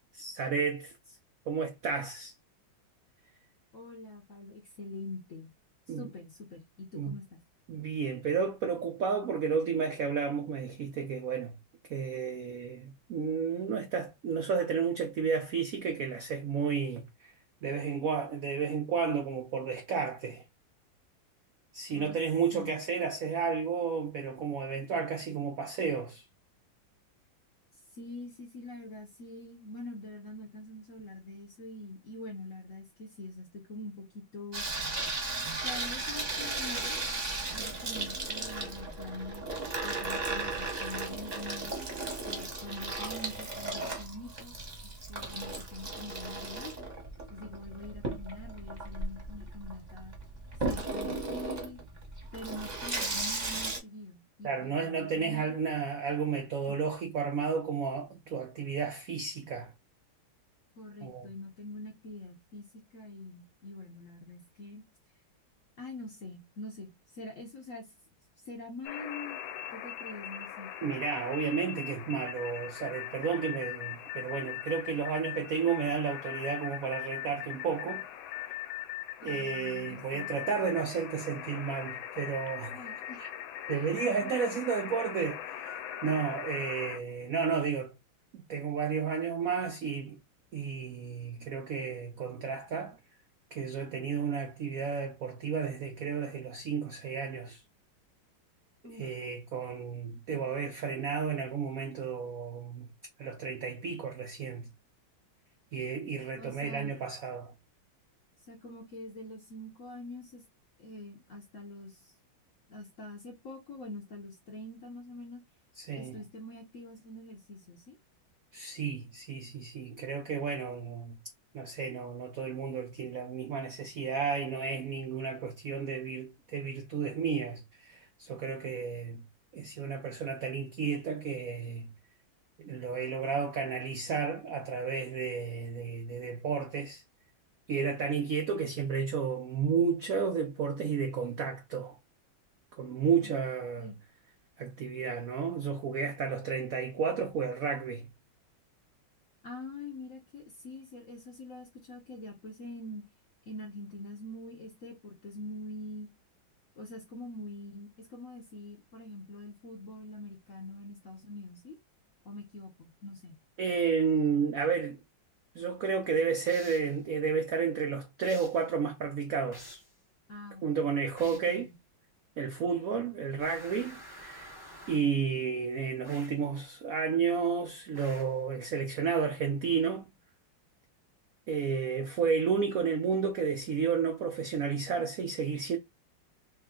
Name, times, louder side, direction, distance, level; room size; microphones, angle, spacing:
voice 1, 0.1-1.2 1.5-2.3 5.9-6.0 6.9-7.1 7.7-11.6 11.9-17.3 17.6-20.4 21.7-26.2 54.4-59.7 61.0-61.3 70.8-78.0 79.2-82.8 83.2-83.3 83.7-87.9 88.3-90.2 90.5-93.0 93.5-97.6 99.0-102.9 103.2-104.7 105.7-107.5 115.8-116.2 118.5-121.2 121.5-129.2 129.5-131.9 132.6-137.0 137.7-142.0 142.7-143.9 144.6-148.1 163.6-165.0 165.5-169.8 170.6-171.7 172.4-174.6 174.9-180.1 181.5-185.8, right 6 dB, 80° right, 0.7 m, -32 dB
voice 2, 3.7-5.5 5.9-7.4 21.9-22.2 22.5-22.8 27.9-34.7 35.6-37.0 37.5-39.5 39.8-41.7 42.3-44.6 44.8-46.7 47.3-50.1 50.6-51.8 52.3-55.4 56.7-56.8 60.8-64.8 65.8-67.9 68.4-69.4 69.7-70.7 79.2-80.3 82.7-83.2 83.7-84.6 98.8-99.1 106.4-106.9 108.5-110.4 110.8-112.2 112.7-115.4 115.9-118.0 143.2-143.3 143.8-144.0 149.4-153.0 153.5-156.1 156.8-161.8 162.2-163.4 170.3-170.9 171.5-171.7, left 2 dB, 60° left, 0.8 m, -44 dB
Water tap faucet / Sink (filling or washing), 34.5-53.8, right 2 dB, 30° right, 0.8 m, -36 dB
sound 1, 68.8-87.0, left 12 dB, 80° left, 1.3 m, -41 dB
sound 2, 166.4-167.0 168.2-168.7 169.5-169.9 171.2-171.6 173.4-175.2 176.0-176.5 177.9-178.4, left 1 dB, 15° left, 0.8 m, -50 dB
3.3 x 3.0 x 3.6 m
omnidirectional pair, 2.2 m